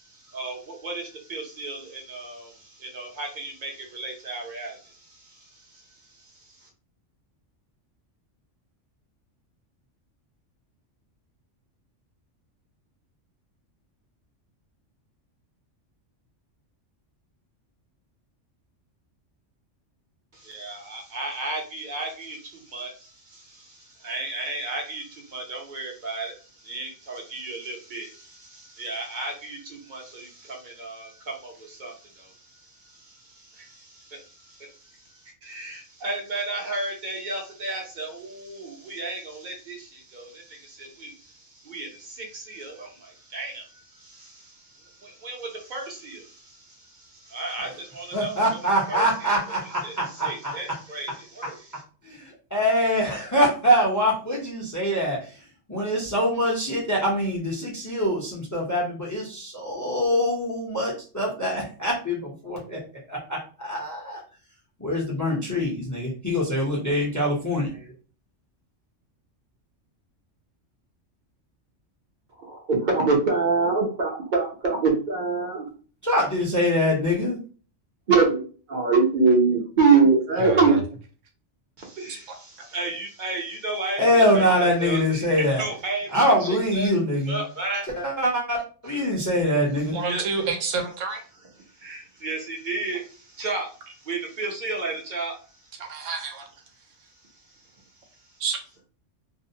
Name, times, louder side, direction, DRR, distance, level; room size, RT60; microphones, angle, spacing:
voice 1, 0.0-5.8 20.3-26.3 26.6-32.4 32.8-34.7 35.4-43.7 43.9-48.6 48.9-49.3 49.8-49.9 50.2-51.6 72.4-75.6 78.1-78.4 78.7-80.8 81.8-84.0 84.3-86.1 86.4-86.9 87.3-87.9 90.0-90.5 91.4-91.5 91.8-93.7 94.0-95.3, right 4 dB, 45° right, 0 dB, 0.7 m, -28 dB
voice 2, 48.1-50.6 52.0-55.3 55.7-62.8 63.1-64.2 64.8-67.7 76.0-77.4 84.0-85.6 86.1-87.4 87.9-90.0, equal, 20° left, -3 dB, 0.6 m, -24 dB
voice 3, 89.9-91.2 95.8-96.4 98.4-98.6, right 4 dB, 80° right, 4 dB, 1.0 m, -28 dB
2.6 x 2.1 x 2.7 m, 0.38 s
omnidirectional pair, 1.3 m